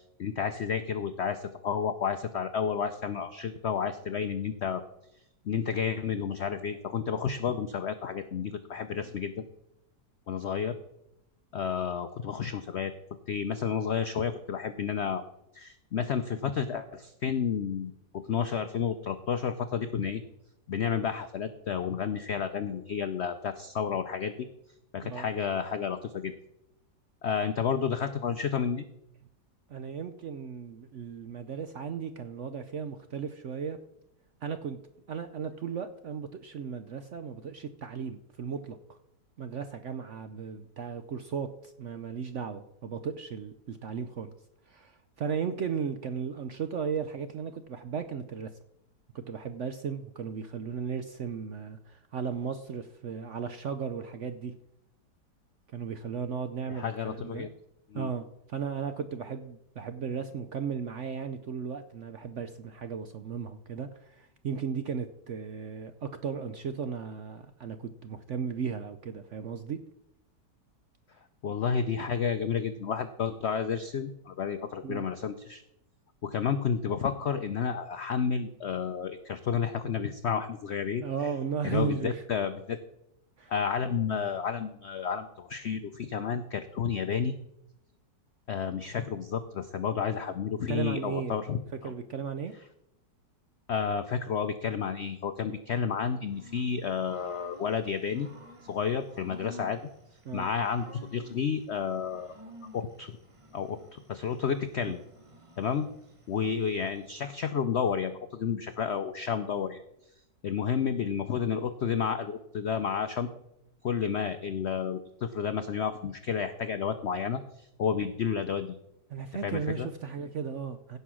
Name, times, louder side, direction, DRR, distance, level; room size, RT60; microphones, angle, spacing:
voice 1, 0.2-4.8 5.5-9.5 10.3-10.7 11.5-12.9 13.3-15.2 15.5-20.2 20.7-24.3 24.9-26.3 27.2-28.8 56.7-57.5 57.9-58.1 71.4-75.6 76.2-81.3 81.6-82.8 83.5-87.3 88.5-91.9 93.7-98.3 98.6-99.9 100.3-102.4 102.7-103.1 103.5-105.0 105.6-105.9 106.3-109.8 110.4-113.3 113.8-118.8 119.4-119.9, left 7 dB, 85° left, 10 dB, 0.5 m, -31 dB
voice 2, 29.7-33.8 34.4-34.8 35.1-39.0 39.4-44.3 44.7-48.5 49.1-54.5 55.7-57.5 57.9-69.8 74.8-75.1 81.0-82.2 83.4-83.5 90.7-91.4 91.8-92.5 100.3-100.5 119.1-121.0, right 6 dB, 65° right, 10 dB, 0.7 m, -35 dB
Growling / Cricket, 96.3-107.2, left 1 dB, 25° right, 0.9 m, -52 dB
16.0 x 5.5 x 6.2 m, 0.83 s
omnidirectional pair, 1.9 m